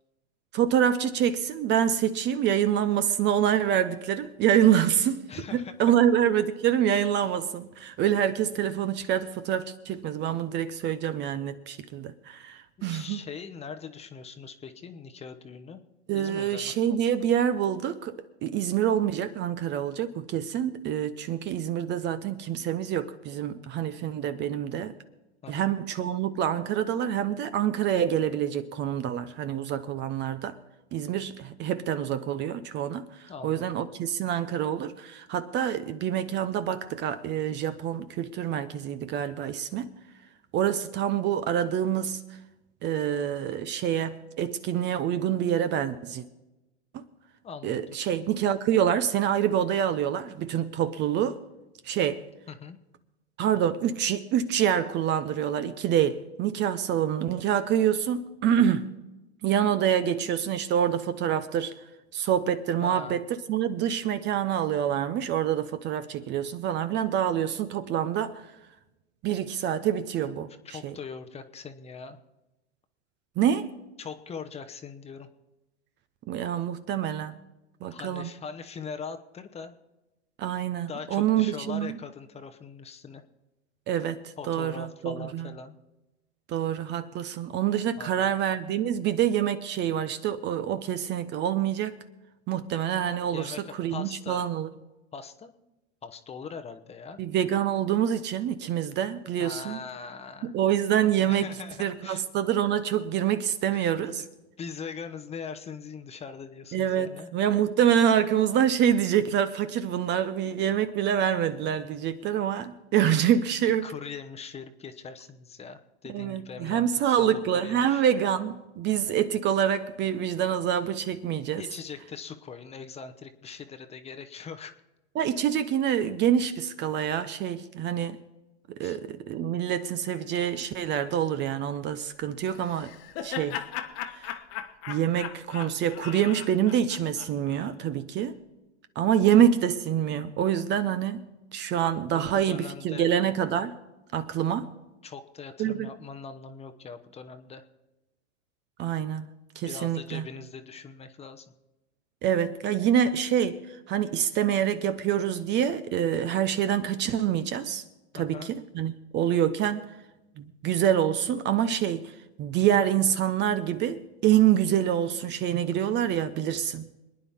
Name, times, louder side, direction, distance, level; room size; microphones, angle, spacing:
voice 1, 0.5-13.2 16.1-18.1 18.4-24.9 25.5-30.6 30.9-39.9 40.5-42.2 42.8-46.2 46.9-47.0 47.6-51.4 51.8-52.2 53.4-58.9 59.4-61.7 62.1-63.2 63.5-68.4 69.2-71.0 73.4-73.7 76.3-77.4 77.8-78.3 80.4-82.0 83.9-85.5 86.5-92.0 92.5-94.7 97.2-99.8 100.4-101.5 101.8-104.2 106.7-113.9 116.1-121.6 125.2-128.2 128.7-132.9 133.2-133.6 134.2-134.4 134.9-138.4 139.0-141.2 141.5-143.7 144.1-144.7 145.6-145.9 148.8-149.3 149.6-150.3 152.2-157.8 158.1-159.9 160.4-162.1 162.4-167.1, right 10 dB, 30° right, 0.7 m, -26 dB
voice 2, 5.3-5.7 12.8-15.8 16.1-16.7 25.4-25.7 33.3-33.6 47.4-48.0 52.5-52.8 62.8-63.2 70.6-72.2 74.0-75.3 77.9-79.7 80.9-83.2 84.4-85.8 88.0-88.4 93.3-94.4 95.1-95.5 96.0-97.2 99.4-100.5 101.3-102.2 103.7-104.3 104.6-107.3 113.6-118.0 121.6-124.8 128.8-129.0 142.1-143.1 145.0-147.6 149.6-151.5 158.1-158.5, left 5 dB, 20° left, 0.9 m, -41 dB
Laughter, 132.5-137.7, left 11 dB, 45° left, 1.3 m, -38 dB
26.5 x 9.9 x 3.6 m
hypercardioid pair, 120°, 35 cm